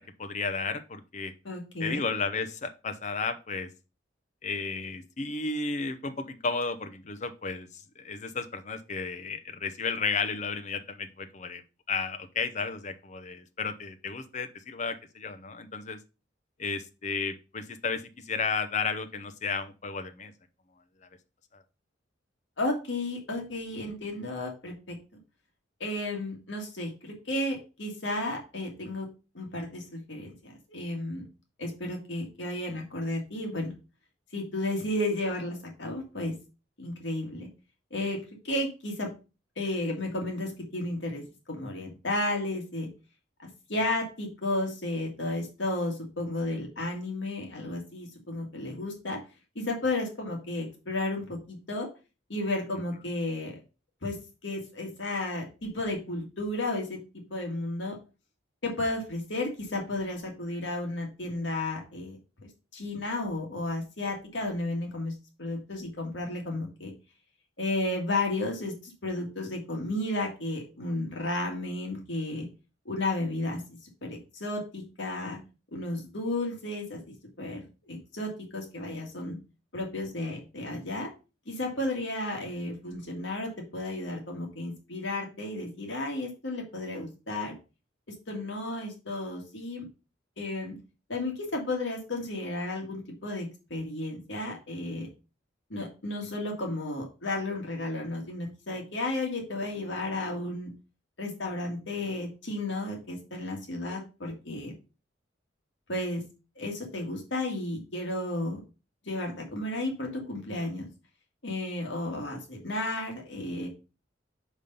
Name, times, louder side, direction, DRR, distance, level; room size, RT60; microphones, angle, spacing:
voice 1, 0.0-1.3 1.8-3.7 4.4-11.6 11.9-16.0 16.6-20.3 21.5-21.6, left 4 dB, 40° left, 8 dB, 0.7 m, -33 dB
voice 2, 1.4-2.1 22.6-25.0 25.8-29.1 29.3-31.2 31.6-33.7 34.3-36.3 36.8-37.5 37.9-38.2 38.4-39.1 39.6-41.2 41.5-42.9 43.4-49.2 49.6-51.9 52.3-53.6 54.0-54.2 54.4-57.0 57.3-58.0 58.6-62.2 62.7-65.1 65.4-66.9 67.6-72.5 72.9-75.4 75.7-79.4 79.7-81.1 81.5-87.6 88.1-89.9 90.4-90.8 91.1-93.5 93.7-95.1 95.7-100.7 101.2-104.7 105.9-106.2 106.6-108.6 109.1-110.9 111.4-113.7, left 2 dB, 70° left, 0 dB, 2.0 m, -33 dB
5.4 x 5.1 x 5.4 m, 0.31 s
head